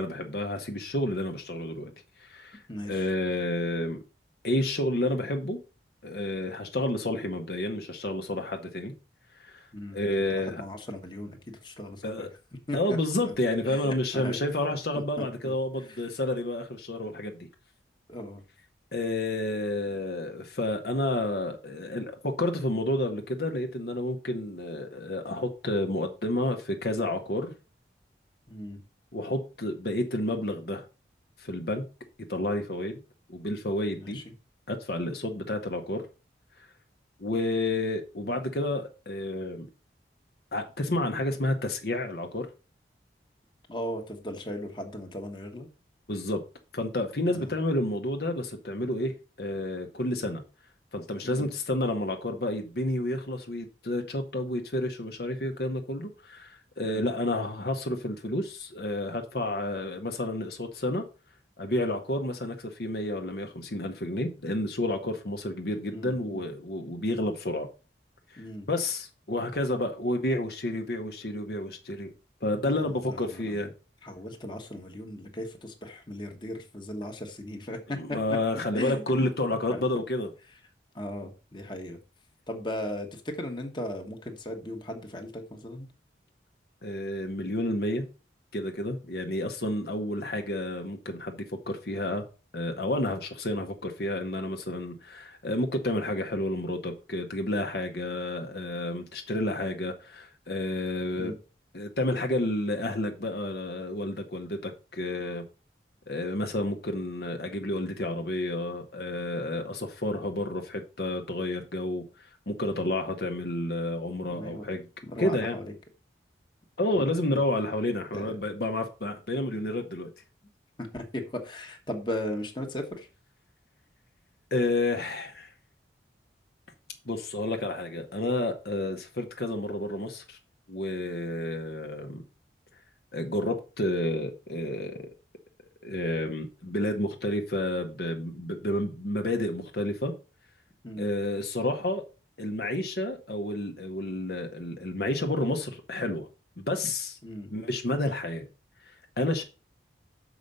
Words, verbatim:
انا بحبها هسيب الشغل اللي انا بشتغله دلوقتي. ماشي. آه، ايه الشغل اللي انا بحبه؟ آه، هشتغل لصالحي مبدئيا، مش هشتغل لصالح حد تاني. مم. واحد من اه عشرة مليون أكيد هتشتغل صح. آه، آه، بالظبط يعني فاهم، انا مش مش هينفع اروح اشتغل بقى بعد كده واقبض سالري بقى اخر الشهر والحاجات دي. اه. آه، فانا آه، فكرت في الموضوع ده قبل كده، لقيت ان انا ممكن آه، احط مقدمة في كذا عقار، مم. واحط بقية المبلغ ده في البنك يطلع لي فوائد، وبالفوائد دي ماشي. ادفع الاقساط بتاعة العقار. و... وبعد كده آه، ع- تسمع عن حاجة اسمها تسقيع العقار؟ اه، تفضل شايله لحد ما تمنه يغلى. بالظبط. فانت في ناس اه. بتعمل الموضوع ده، بس بتعمله ايه آه كل سنة. فانت مش لازم مم. تستنى لما العقار بقى يتبني ويخلص ويتشطب ويتفرش ومش عارف ايه والكلام ده كله. آه مم. لا، انا هصرف الفلوس، آه هدفع آه مثلا اقساط سنة، ابيع العقار مثلا اكسب فيه مية ولا مية وخمسين الف جنيه، لان سوق العقار في مصر كبير جدا مم. و- و- وبيغلى بسرعة. مم. بس وهكذا بقى، وبيع واشتري وبيع واشتري وبيع واشتري، فده اللي انا انت بفكر فيه. حولت العشرة مليون لكيف تصبح ملياردير في ظل عشر سنين. ف... ما خلي بالك كل بتوع العقارات بدأوا كده. اه، دي حقيقة. طب آه، تفتكر ان انت ممكن تساعد بيهم حد في عيلتك مثلا؟ آه، مليون المية. كده كده يعني، أصلا أول حاجة ممكن حد يفكر فيها آه، أو أنا شخصيا هفكر فيها، إن أنا مثلا آه، ممكن تعمل حاجة حلوة لمراتك، آه، تجيب لها حاجة، آه، تشتري لها حاجة، آه، مم. تعمل حاجة لأهلك بقى، آه، والدك والدتك. آه، آه، مثلا ممكن اجيب لي والدتي عربيه، آه، اسفرها بره في حته تغير جو، ممكن اطلعها تعمل آه، عمره او ايوه، حج نروق على كده اللي يعني. حواليك. اه لازم نروق على اللي حوالينا، احنا بقى بقى معاف- بقى- بقينا مليونيرات دلوقتي. ايوه. طب آه، مش ناوي تسافر؟ آه، بص اقول لك على حاجه، انا آه، سافرت كذا مره بره مصر، وجربت بلاد مختلفه ب- ب- بمبادئ مختلفه. مم. آه، الصراحة المعيشة أو ال- أو ال- ال- المعيشة بره مصر حلوة، بس مم. مش مدى الحياة. أنا ش...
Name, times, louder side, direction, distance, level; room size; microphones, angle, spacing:
voice 1, 0.0-1.9 2.2-4.0 4.4-5.6 6.0-8.9 9.4-9.6 9.9-10.6 12.0-12.3 12.7-17.4 18.9-27.5 29.1-30.8 31.4-31.8 32.3-33.0 33.3-34.2 34.7-36.0 37.2-39.7 40.5-42.5 46.1-46.4 46.7-49.1 49.4-50.4 50.9-61.0 61.6-67.7 68.3-68.4 68.7-72.1 72.4-73.7 77.9-80.3 86.8-88.1 88.5-92.3 92.5-101.3 101.7-105.4 106.1-112.0 112.5-114.9 115.2-115.6 116.8-120.1 124.5-125.5 127.1-130.4 130.7-132.2 133.1-135.1 135.8-140.1 141.0-142.0 142.4-146.3 146.6-147.2 147.5-148.5 149.2-149.4, left 1 dB, 60° left, 0.9 m, -30 dB
voice 2, 2.7-3.0 9.7-10.0 10.3-12.3 12.7-12.8 13.7-14.4 18.1-18.4 28.5-28.8 34.0-34.2 43.7-45.7 47.3-47.5 51.2-51.5 56.8-57.0 65.9-66.4 68.4-68.7 72.6-72.8 73.1-73.5 74.0-78.2 78.7-79.0 80.9-82.0 82.5-85.9 101.2-101.3 114.3-114.6 115.1-115.6 116.9-117.4 118.1-118.3 120.8-123.1 140.8-141.1 147.2-147.5, left 1 dB, 25° left, 1.2 m, -37 dB
6.6 x 5.0 x 5.4 m
head